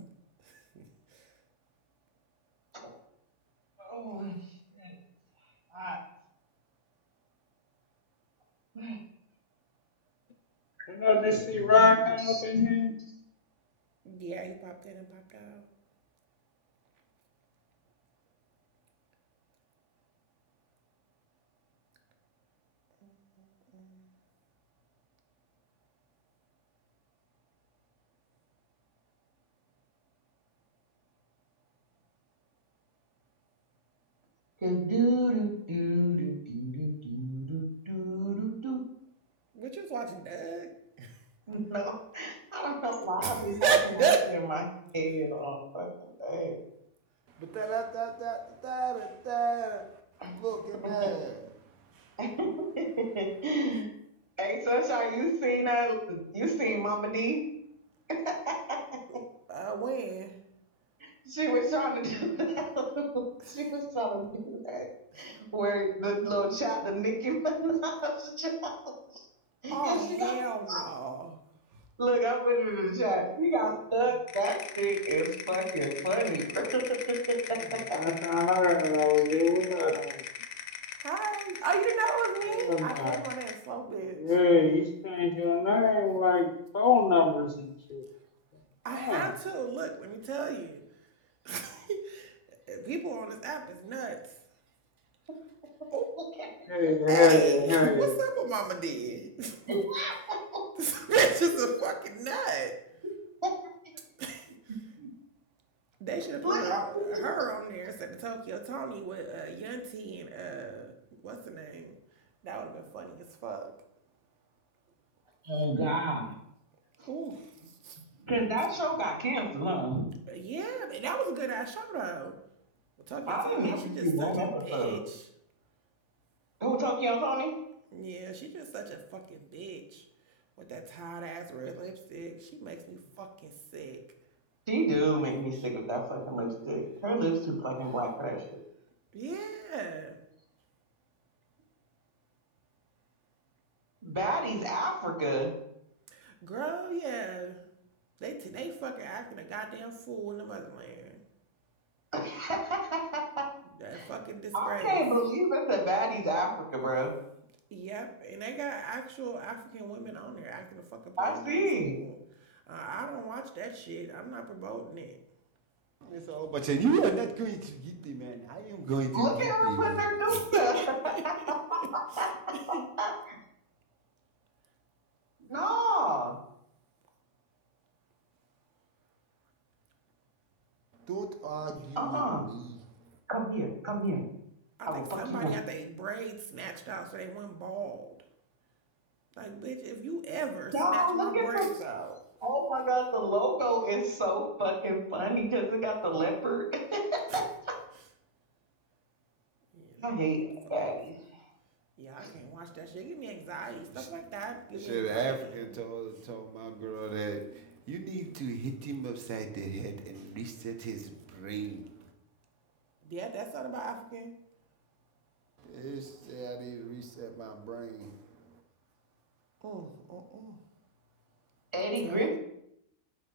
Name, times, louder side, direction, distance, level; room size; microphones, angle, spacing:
voice 1, 3.8-4.4 4.8-4.9 5.7-6.0 8.7-9.0 12.2-12.4 34.6-38.8 41.5-44.6 44.9-46.5 50.2-50.3 51.0-51.1 52.2-53.9 54.4-57.4 58.2-58.8 61.0-63.0 63.5-64.9 65.1-68.7 69.1-69.2 69.6-70.3 70.7-70.8 72.0-76.8 77.3-77.6 77.9-78.0 96.4-96.7 99.7-100.6 103.4-103.5 105.0-105.1 106.4-106.8 107.1-107.2 115.4-116.4 117.0-117.1 118.3-120.0 123.3-125.0 126.6-127.5 134.7-138.6 144.0-145.5 152.1-153.4 153.9-154.1 154.5-157.1 161.2-162.0 169.1-170.7 171.0-172.3 173.0-173.4 175.5-176.4 182.0-182.4 183.3-184.2 184.9-185.5 190.7-191.7 192.4-197.4 200.0-201.1 202.2-202.3 221.7-222.4, right 1 dB, 25° right, 0.9 m, -30 dB
voice 2, 10.9-12.9 77.5-80.2 82.5-83.2 84.1-88.0 88.9-89.3 96.7-98.1, left 4 dB, 55° left, 0.5 m, -25 dB
voice 3, 14.1-15.6 23.0-23.5 23.7-24.0 39.5-40.7 41.0-41.1 43.2-44.3 59.1-60.3 69.7-71.4 81.0-84.2 88.8-90.8 91.5-92.3 92.7-94.2 95.9-96.1 97.1-99.8 100.8-102.7 104.2-104.4 106.0-110.9 111.2-111.9 112.4-113.7 117.1-117.4 117.8-118.0 120.3-122.4 123.1-125.2 127.9-130.0 130.6-134.0 139.1-140.2 146.1-147.6 148.2-151.2 153.8-155.0 157.7-160.8 161.2-162.1 162.7-165.2 170.3-171.2 171.7-171.8 172.1-172.2 172.5-172.9 184.8-188.1 189.4-192.1 197.3-197.4 199.8-200.4 202.0-205.4 213.0-214.3 219.6-220.6 222.0-222.4, right 5 dB, 60° right, 1.1 m, -35 dB
voice 4, 47.4-50.0 50.3-51.5 51.9-52.1 166.0-170.0 181.0-182.8 203.9-204.1 204.4-211.9 215.6-218.2 218.4-218.6, right 5 dB, 85° right, 1.2 m, -35 dB
sound 1, 74.3-83.7, left 8 dB, 75° left, 1.0 m, -41 dB
5.0 x 4.5 x 5.2 m
omnidirectional pair, 1.5 m